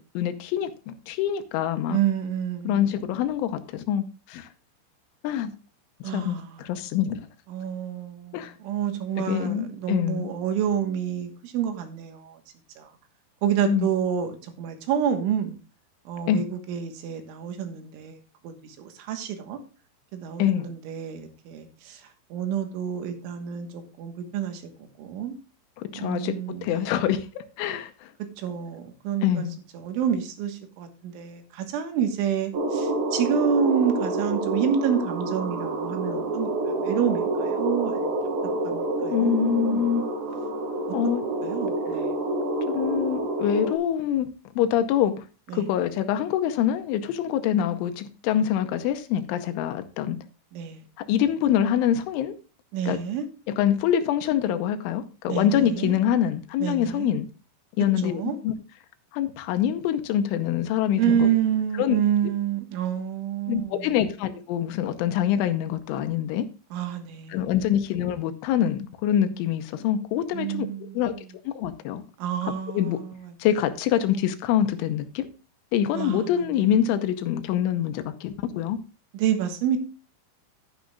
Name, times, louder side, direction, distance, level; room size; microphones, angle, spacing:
voice 1, 0.0-2.0 2.7-4.5 5.2-5.5 6.1-7.2 8.3-8.5 9.3-10.3 13.7-13.9 16.3-16.4 20.4-20.7 25.8-28.1 29.2-29.5 39.1-40.1 40.9-41.2 42.7-45.2 45.5-50.2 51.0-52.3 52.8-53.0 53.5-57.3 57.8-58.5 59.1-61.3 61.8-62.0 63.5-66.5 67.3-71.2 71.5-72.0 72.7-73.0 73.4-75.3 75.7-78.8, left 10 dB, 90° left, 3.2 m, -25 dB
voice 2, 1.9-3.2 6.0-6.9 7.5-12.4 12.8-12.9 13.4-15.6 16.1-19.6 20.1-25.4 26.0-26.9 28.4-29.5 29.7-38.1 38.6-39.8 41.4-42.1 45.5-45.7 50.5-50.8 52.7-53.3 55.3-56.0 56.6-57.1 58.0-58.4 61.0-64.0 66.7-67.5 70.3-71.3 72.2-73.3 75.9-76.5 79.1-79.8, right 9 dB, 80° right, 3.7 m, -29 dB
sound 1, 32.5-43.8, right 2 dB, 60° right, 3.3 m, -28 dB
11.5 x 10.5 x 2.4 m
omnidirectional pair, 5.6 m